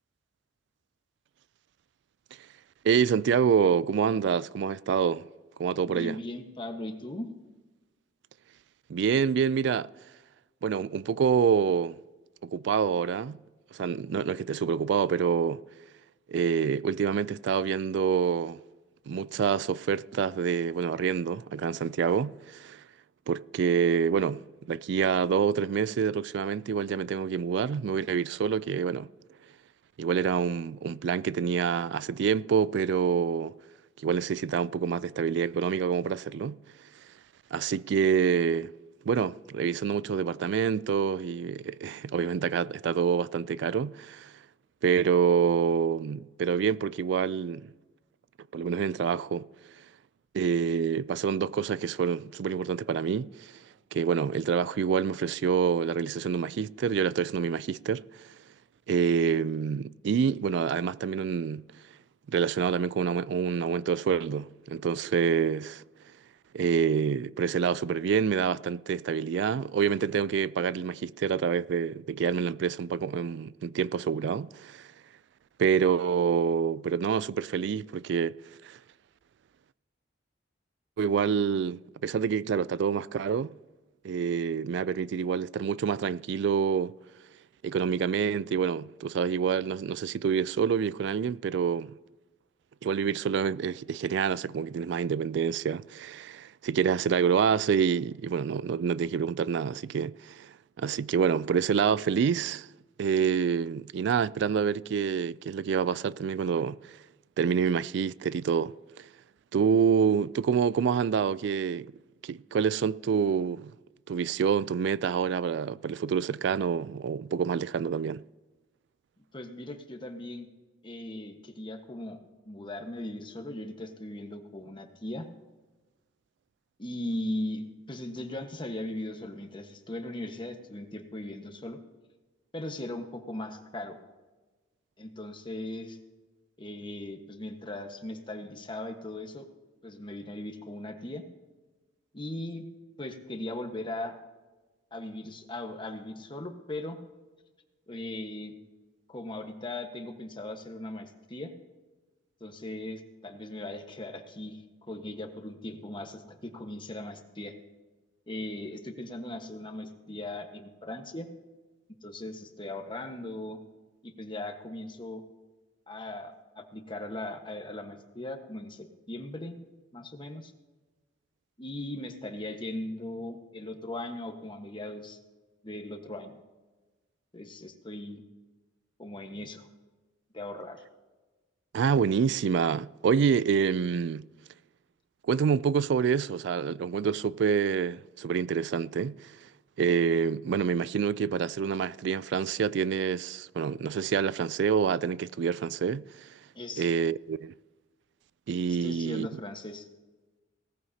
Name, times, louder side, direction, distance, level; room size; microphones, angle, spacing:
voice 1, 2.8-5.3 5.6-6.2 8.9-9.9 10.6-12.0 12.4-13.4 13.7-15.6 16.3-18.6 19.1-22.8 23.3-24.4 24.7-29.1 30.0-33.5 34.0-36.6 37.5-38.7 39.1-44.3 44.8-47.7 48.5-49.5 50.3-53.5 53.9-58.2 58.9-61.6 62.3-65.8 66.5-74.9 75.6-78.4 78.6-78.8 81.0-83.5 84.0-86.9 87.6-91.9 92.8-102.7 103.0-106.8 107.4-109.1 109.5-111.9 112.2-113.7 114.1-118.2 181.7-184.2 185.3-189.3 189.8-196.3 196.8-197.5 198.5-199.3, right 7 dB, 65° right, 0.3 m, -27 dB
voice 2, 5.8-7.3 119.3-120.5 120.8-122.2 122.4-125.3 126.8-131.8 132.5-134.0 135.0-136.0 136.6-139.5 139.8-141.2 142.1-142.7 143.0-144.1 144.9-147.0 147.9-148.6 149.1-151.5 152.4-157.5 158.3-161.3 162.0-163.6 164.0-165.2 165.9-169.6 169.9-170.5 171.6-175.2 175.6-176.4 177.3-178.2 179.0-179.7 180.3-180.8 196.5-196.8 198.7-199.9, left 1 dB, 25° left, 1.3 m, -38 dB
18.0 x 14.0 x 2.8 m
head